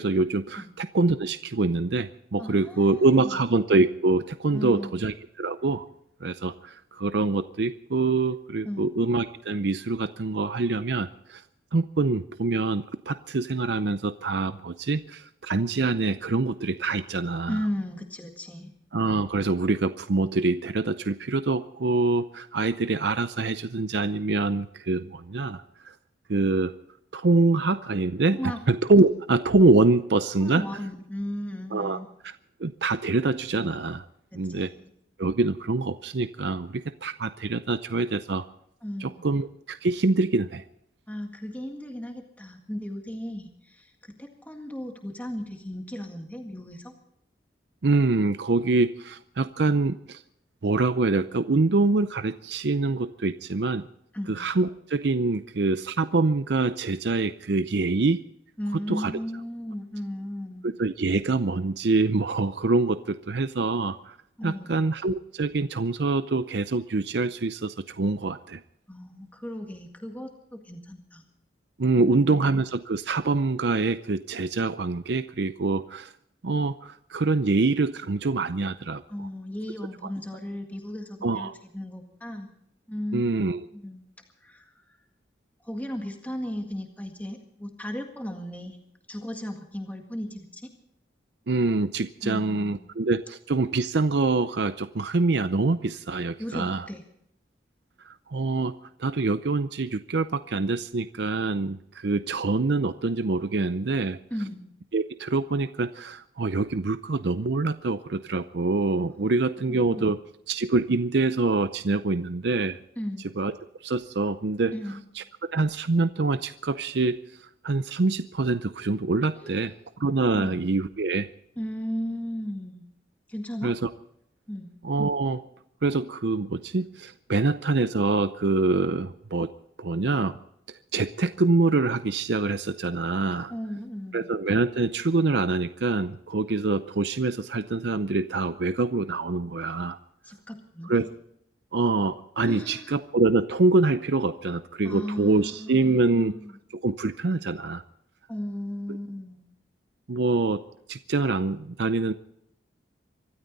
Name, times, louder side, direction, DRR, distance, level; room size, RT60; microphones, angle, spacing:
voice 1, 0.0-5.9 6.2-11.4 11.7-17.6 18.9-25.9 26.3-26.7 27.1-28.4 28.7-30.6 31.7-32.0 32.2-32.3 32.6-34.1 34.3-34.7 35.2-38.5 39.0-40.6 47.8-50.2 50.6-53.8 54.3-58.2 58.9-59.1 60.6-64.2 64.4-68.6 71.8-76.1 76.4-79.0 81.2-81.5 83.1-83.7 91.5-96.9 98.0-104.2 104.9-110.2 110.5-112.8 113.4-113.5 113.8-114.7 115.2-115.3 115.5-117.2 117.6-119.7 120.0-121.3 123.6-123.9 124.8-125.4 125.8-129.5 129.8-130.4 130.9-133.5 134.1-140.0 140.9-141.0 141.7-146.3 146.7-147.8 148.9-149.0 150.1-150.6 150.9-152.1, right 3 dB, 70° right, 11 dB, 0.6 m, -25 dB
voice 2, 2.4-3.5 4.5-5.1 8.6-8.9 17.5-18.7 28.3-28.6 30.4-32.1 34.3-34.9 38.8-39.3 41.1-46.9 54.1-54.4 58.6-60.7 64.4-64.9 68.9-71.2 72.0-72.5 79.1-82.5 82.9-83.3 83.7-84.0 84.4-85.0 85.6-88.8 89.1-90.7 92.2-93.0 96.4-97.0 104.3-104.7 109.2-109.3 109.7-110.1 112.9-113.3 114.7-115.1 119.3-119.9 120.3-120.5 121.5-122.8 123.3-123.7 124.5-124.7 133.5-134.3 140.2-141.0 142.4-142.9 144.8-146.6 148.3-149.4, equal, 10° left, 3 dB, 1.8 m, -35 dB
25.0 x 13.0 x 4.1 m, 0.72 s
head